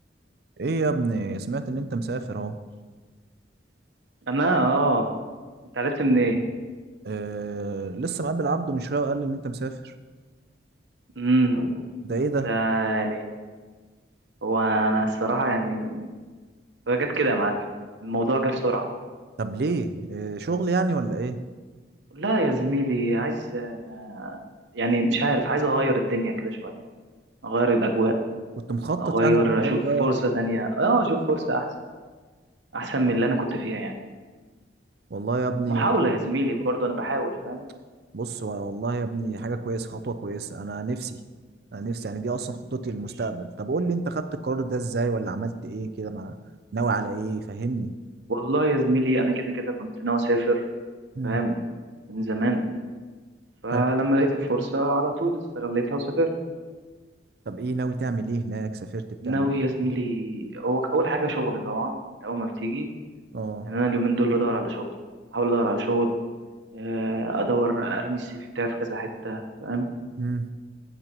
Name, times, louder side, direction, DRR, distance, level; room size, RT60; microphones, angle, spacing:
voice 1, 0.6-2.6 7.0-9.8 12.0-12.5 19.4-21.4 28.7-30.1 35.1-36.0 38.1-41.2 41.7-46.3 46.7-47.9 51.2-51.4 53.7-53.8 57.5-59.6 63.3-63.7 70.2-70.5, right 3 dB, 60° right, 10 dB, 0.5 m, -28 dB
voice 2, 4.3-5.1 5.7-6.4 11.2-11.9 12.4-13.3 14.4-16.1 16.9-17.6 18.0-18.9 22.1-24.4 24.7-26.7 27.4-28.1 29.0-31.7 32.7-33.9 35.7-37.6 48.3-50.6 51.2-51.6 52.1-52.7 53.6-56.3 59.2-62.0 62.2-62.9 63.6-64.8 65.3-66.2 66.7-69.8, right 2 dB, 80° right, 4 dB, 1.0 m, -24 dB
10.5 x 8.0 x 3.0 m, 1.4 s
head